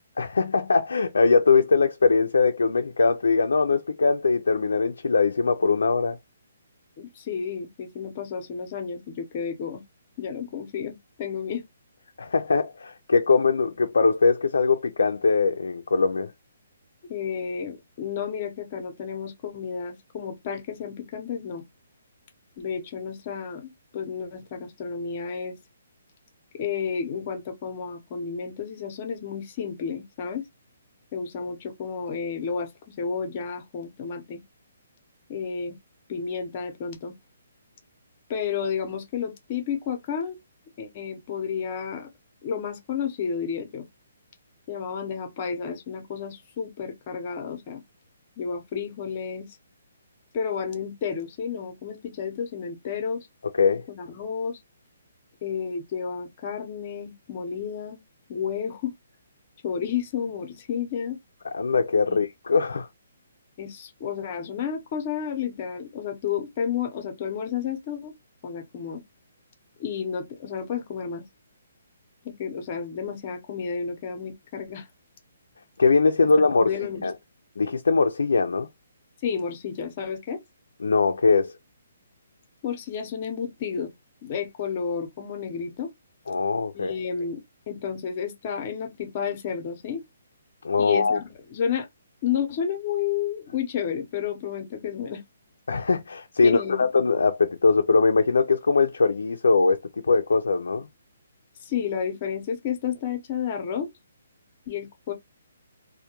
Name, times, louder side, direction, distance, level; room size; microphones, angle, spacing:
voice 1, 0.2-6.2 12.2-16.3 53.5-53.8 61.5-62.9 75.8-77.1 77.6-78.7 80.8-81.5 86.3-86.9 90.6-91.2 95.7-99.8 100.0-100.9, left 4 dB, 90° left, 0.4 m, -21 dB
voice 2, 7.0-9.8 10.2-11.6 17.0-21.6 22.6-25.6 26.5-30.5 31.1-34.4 35.3-35.8 36.1-37.1 38.3-40.4 40.8-42.1 42.4-43.9 44.7-47.8 48.4-49.5 50.3-53.3 53.9-54.6 55.4-58.0 58.3-58.9 59.6-61.2 62.1-62.2 63.6-68.1 68.4-69.0 69.8-71.3 72.2-74.9 76.4-77.1 79.2-80.4 82.6-83.9 84.2-85.9 86.7-87.4 87.7-90.0 90.8-91.8 92.2-95.2 96.4-96.9 101.6-103.9 104.7-105.1, left 7 dB, 35° left, 0.7 m, -31 dB
2.2 x 2.1 x 2.8 m
hypercardioid pair, 165°, 0 cm